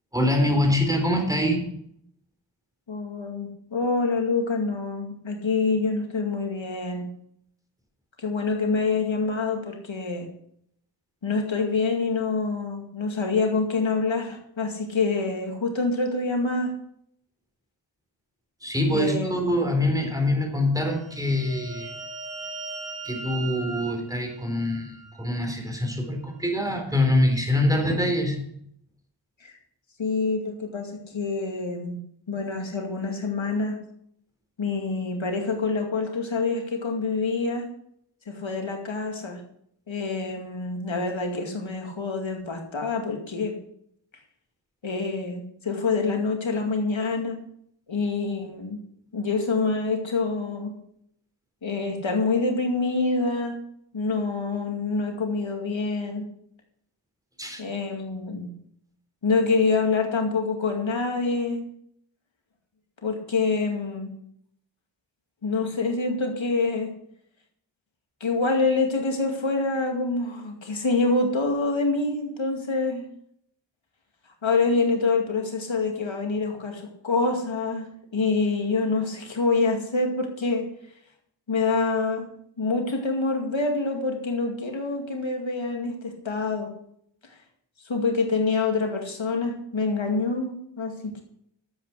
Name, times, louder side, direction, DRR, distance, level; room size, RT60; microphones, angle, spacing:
voice 1, 0.1-1.6 18.6-21.9 23.0-28.5 57.4-57.6, left 1 dB, 10° right, 2 dB, 4.2 m, -24 dB
voice 2, 2.9-7.1 8.2-10.3 11.2-16.7 18.9-19.6 29.4-29.6 30.0-32.0 32.3-33.8 34.6-37.6 38.3-39.4 39.9-43.5 44.8-47.4 47.9-48.8 49.1-50.7 51.6-53.5 53.9-56.3 57.6-58.5 59.2-61.6 63.0-64.1 65.4-66.9 68.2-73.1 74.4-77.9 78.1-80.6 81.5-82.3 82.6-86.7 87.9-91.2, left 3 dB, 85° left, 2 dB, 2.4 m, -26 dB
sound 1, 20.9-25.4, right 3 dB, 35° right, 3.6 m, -39 dB
12.0 x 8.2 x 6.3 m, 0.70 s
wide cardioid pair, 45°, 45 cm